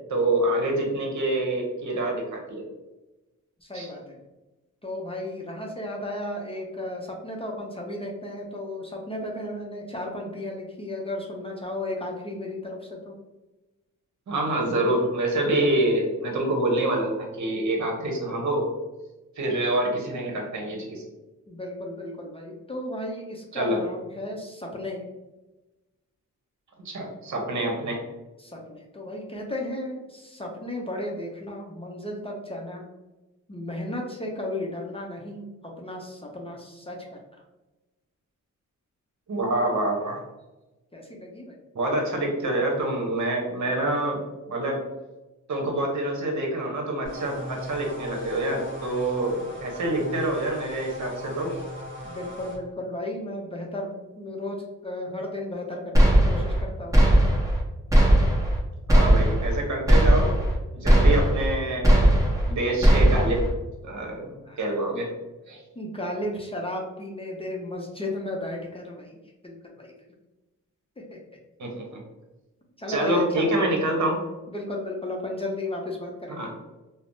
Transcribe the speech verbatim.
तो आगे जीतने के की राह दिखाती है। सही बात है। तो भाई राह से याद आया, एक अ, सपने तो अपन सभी देखते हैं, तो सपने पे भी मैंने चार पंक्तियां लिखी, अगर सुनना चाहो एक आखिरी मेरी तरफ से तो। हाँ हाँ जरूर, वैसे भी मैं तुमको बोलने ही वाला था कि एक आखिरी सुना दो, फिर और किसी ने नहीं रखता ये चीज। बिल्कुल बिल्कुल भाई, तो भाई इसका चलो। नाम है सपने। अच्छा, सपने अपने। सपने तो भाई कहते हैं, सपने बड़े देखना मंजिल तक जाना, मेहनत से कभी डरना नहीं, अपना सपना सच करना। वाह वाह वाह, कैसी लगी भाई? बहुत अच्छा लिखते हो यार तुम। मैं मैं ना, मतलब तुमको बहुत दिनों से देख रहा हूँ ना, तुम अच्छा अच्छा लिखने लगे हो यार। तो ऐसे ही लिखते रहो यार, मेरे हिसाब से तो। बिल्कुल बिल्कुल भाई, मैं बेहतर रोज अ, हर दिन बेहतर करने की कोशिश करता हूँ। हाँ भाई, ऐसे करते जाओ, जल्दी अपने देश के गालिब अ, कहलवाओगे। गालिब शराब पीने दे मस्जिद में बैठकर भाई, बिल्कुल भाई बिल्कुल। चलो भाई, चलो अच्छा। ठीक है, मैं निकलता हूँ। बिल्कुल बिल्कुल, अपन जल्दी वापस बात करेंगे। हाँ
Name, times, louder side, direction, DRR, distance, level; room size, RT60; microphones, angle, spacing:
voice 1, 0.1-2.6 3.7-3.9 14.3-18.7 19.4-21.0 23.5-23.8 26.8-28.0 39.3-40.2 41.7-44.2 44.5-44.8 45.5-51.5 58.9-60.4 60.7-62.2 62.5-63.5 63.8-65.1 65.5-65.6 71.6-71.8 72.9-74.2 76.3-76.5, right 1 dB, 65° right, 0 dB, 0.9 m, -26 dB
voice 2, 3.6-4.2 4.8-13.1 21.5-25.0 28.4-32.8 33.5-37.4 40.9-41.6 52.0-57.1 64.4-64.6 65.8-69.9 71.0-71.2 72.8-73.7 74.5-76.5, left 1 dB, 20° left, -1 dB, 0.5 m, -34 dB
sound 1, 47.0-52.6, equal, 35° right, 1.4 m, -39 dB
sound 2, 55.9-56.6 56.9-57.6 57.9-58.6 58.9-59.6 59.9-60.6 60.8-61.5 61.8-62.5 62.8-63.5, right 1 dB, 10° right, 0.8 m, -18 dB
3.3 x 2.0 x 2.6 m, 1.1 s
cardioid pair, 70°, 32 cm